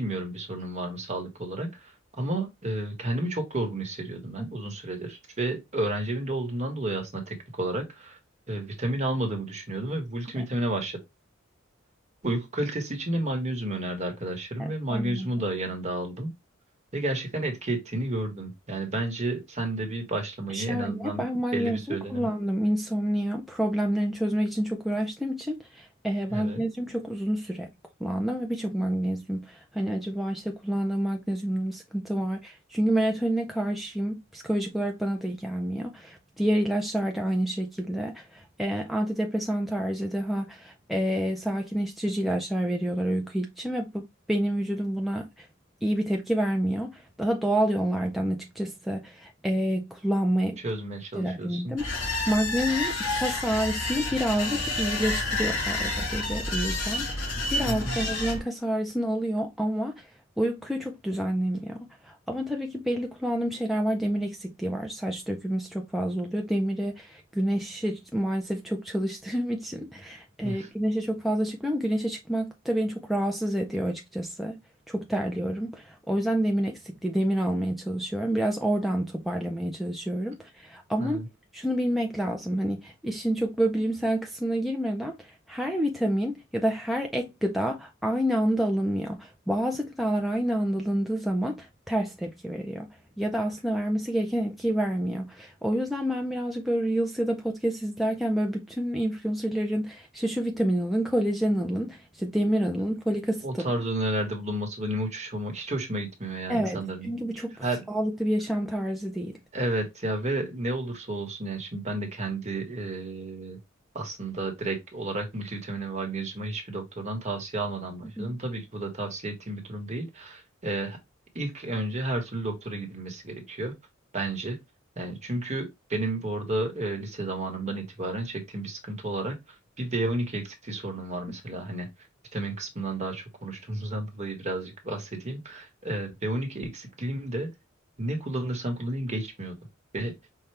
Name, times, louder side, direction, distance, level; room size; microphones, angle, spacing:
voice 1, 0.0-1.9 2.2-8.2 8.5-11.0 12.2-16.3 16.9-21.2 21.5-22.3 26.3-26.6 50.6-51.8 57.6-58.0 70.4-70.7 81.0-81.3 103.4-107.1 107.3-107.8 109.5-113.6 113.9-121.0 121.3-123.7 124.1-124.6 125.0-129.4 129.8-131.9 132.3-137.5 138.0-139.5 139.9-140.1, right 1 dB, 35° right, 1.3 m, -31 dB
voice 2, 14.6-15.3 20.5-27.7 28.0-45.5 45.8-50.6 51.1-51.9 52.3-60.1 60.4-74.6 74.9-81.2 81.5-92.9 93.2-103.6 106.5-107.6 107.9-109.4 118.2-118.4, equal, ahead, 0.5 m, -28 dB
sound 1, 51.8-58.4, left 2 dB, 75° left, 3.2 m, -29 dB
5.7 x 2.4 x 3.2 m
head